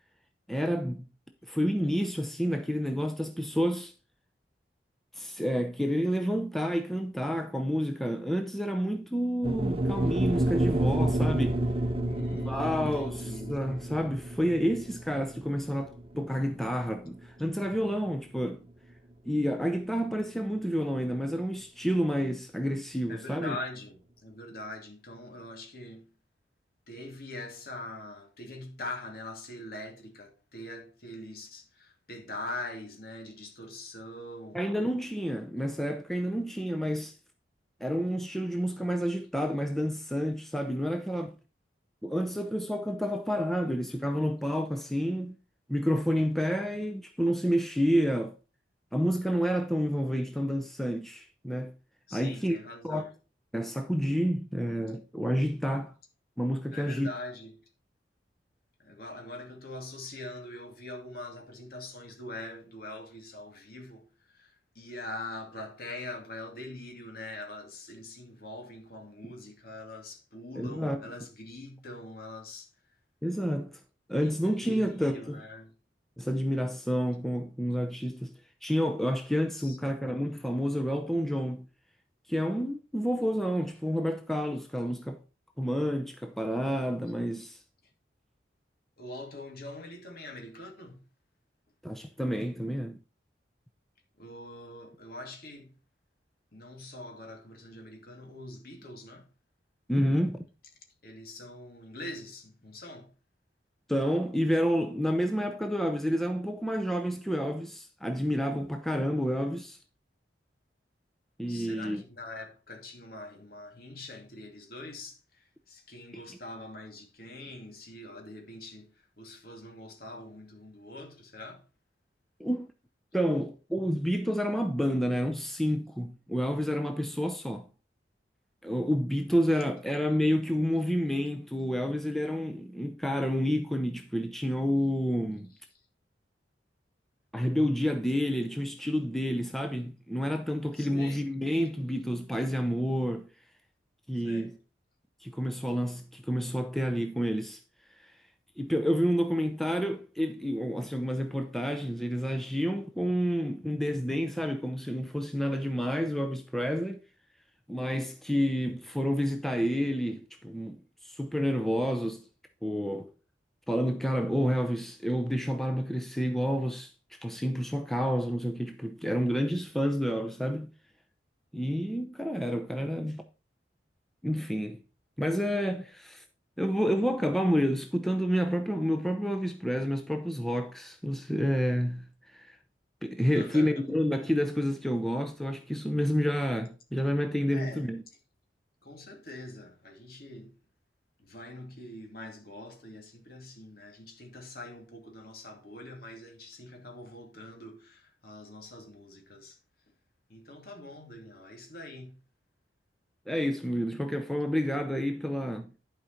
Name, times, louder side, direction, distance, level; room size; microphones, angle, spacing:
voice 1, 0.5-1.1 1.4-3.9 5.1-11.6 12.5-13.2 13.5-18.7 19.3-23.6 34.5-37.2 37.8-41.3 42.0-45.3 45.7-48.3 48.9-51.7 52.1-52.6 52.8-53.0 53.5-55.9 56.4-57.1 70.6-71.0 73.2-73.8 74.1-75.4 76.2-78.3 78.6-81.6 82.3-85.2 85.6-87.6 91.8-93.0 99.9-100.5 103.9-109.8 111.4-112.0 122.4-122.7 123.1-127.7 128.6-135.5 137.3-143.3 144.1-144.5 145.2-147.6 148.6-157.0 157.7-162.2 162.6-163.1 163.7-166.9 167.2-170.7 171.5-173.2 174.2-174.8 175.2-176.2 176.6-182.1 182.3-182.6 183.0-188.0 203.3-205.7, equal, ahead, 0.6 m, -29 dB
sound 1, 9.4-17.7, right 1 dB, 30° right, 0.8 m, -30 dB
voice 2, 11.9-13.6 23.1-26.1 26.9-34.6 52.1-53.1 56.7-57.6 58.8-72.7 74.2-75.7 79.5-80.0 87.2-87.4 89.0-91.0 94.2-95.7 96.5-99.3 101.0-103.1 111.5-121.7 129.6-129.7 140.6-141.2 144.1-144.6 183.2-183.9 187.5-187.9 188.8-190.6 191.2-199.6 200.3-202.2, left 2 dB, 55° left, 2.5 m, -43 dB
11.0 x 5.1 x 4.4 m
head